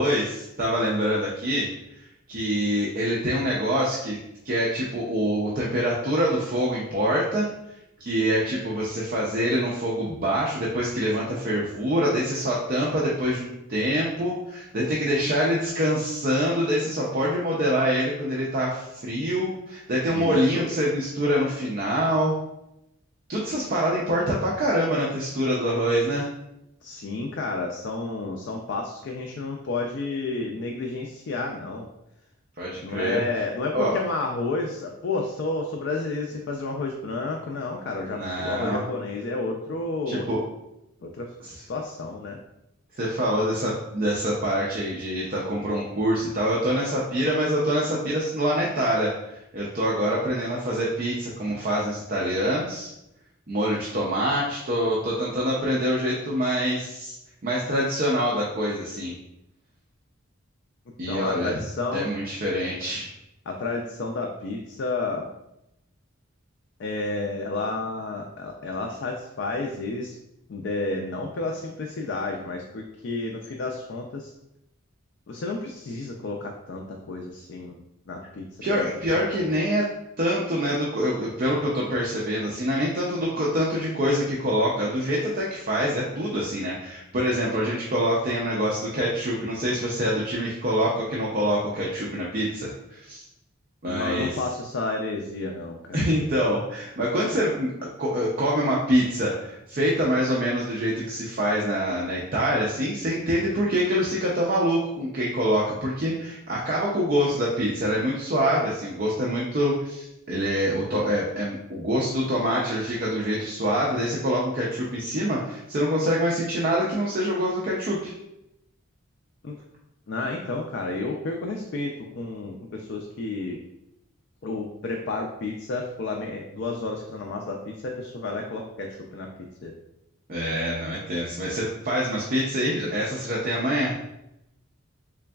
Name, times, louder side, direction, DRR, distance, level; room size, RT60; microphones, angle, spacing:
voice 1, 0.0-1.7 2.3-4.2 4.4-7.5 8.0-22.4 23.3-26.3 32.6-33.4 33.7-33.9 38.1-38.8 40.1-40.4 41.4-41.6 42.9-52.9 53.5-57.1 57.4-59.1 61.0-61.6 61.9-63.1 78.6-79.9 80.2-93.2 93.8-94.4 95.9-118.1 130.3-134.0, equal, 40° right, -4 dB, 0.5 m, -25 dB
voice 2, 20.1-20.7 26.8-31.9 32.8-40.2 41.0-41.3 41.7-42.4 61.1-62.1 63.5-65.3 66.8-70.1 70.5-74.3 75.3-77.8 78.1-78.4 78.7-78.8 79.1-79.6 93.8-96.0 119.4-119.6 120.1-123.6 124.4-129.3 129.6-129.7, left 3 dB, 55° left, 1 dB, 0.3 m, -31 dB
3.8 x 3.4 x 2.3 m, 0.84 s
head